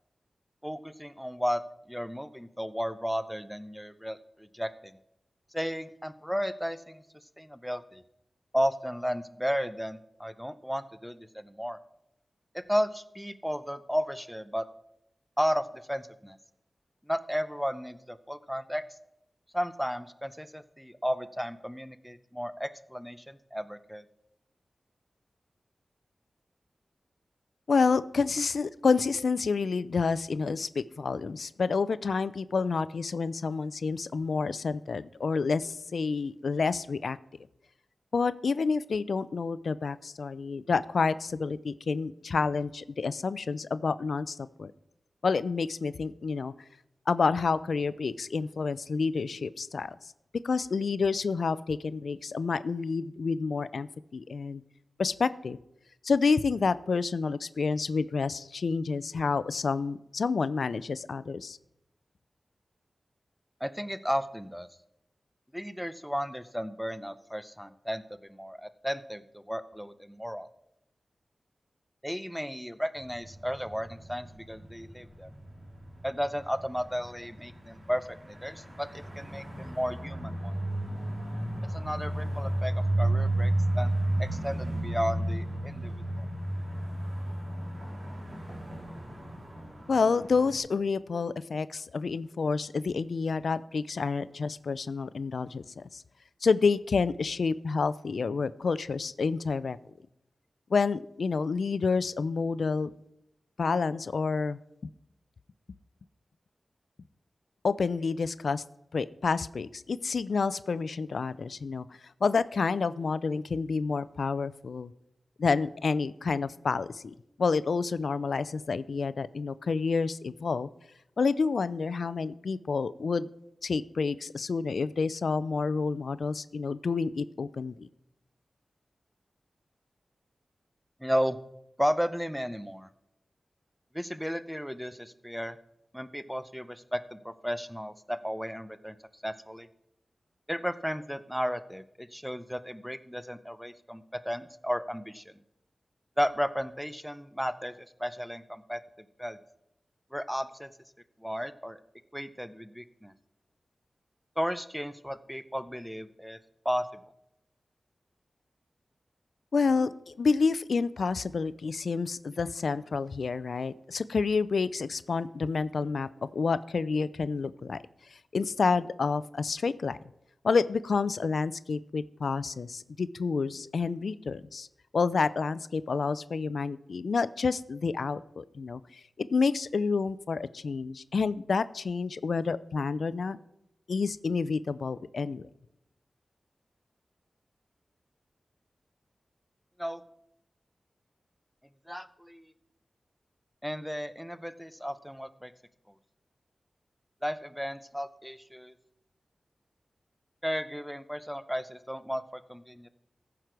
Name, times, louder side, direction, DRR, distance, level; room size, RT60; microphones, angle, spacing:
voice 1, 0.6-1.6 1.9-4.9 5.5-7.0 7.4-8.0 8.5-11.8 12.5-14.6 15.4-16.4 17.1-18.8 19.5-24.0 63.6-64.7 65.5-68.0 68.3-70.5 72.0-75.3 76.0-80.5 81.7-83.9 84.2-86.3 131.0-131.4 131.8-132.9 133.9-135.6 135.9-138.9 139.2-139.7 140.5-145.2 146.2-147.7 148.0-148.8 149.2-149.4 150.1-150.7 151.2-151.8 152.1-153.1 154.4-156.4 156.6-156.9 189.8-190.0 191.9-192.5 193.6-195.5 197.2-198.7 200.4-202.9, equal, ahead, 11 dB, 0.5 m, -33 dB
voice 2, 27.7-37.2 38.1-44.7 45.2-46.5 47.1-49.9 50.4-54.6 55.0-55.6 56.0-61.6 89.9-96.0 96.4-99.8 100.7-102.9 103.6-104.6 107.6-108.6 108.9-111.9 112.2-114.9 115.4-120.7 121.2-123.3 123.6-127.9 159.5-167.8 168.1-170.0 170.4-174.7 174.9-183.4 183.9-185.5, left 4 dB, 85° left, 16 dB, 0.4 m, -29 dB
sound 1, 73.0-90.6, right 1 dB, 50° right, 3.1 m, -33 dB
15.0 x 6.0 x 4.6 m, 0.80 s
wide cardioid pair, 105°, 0 cm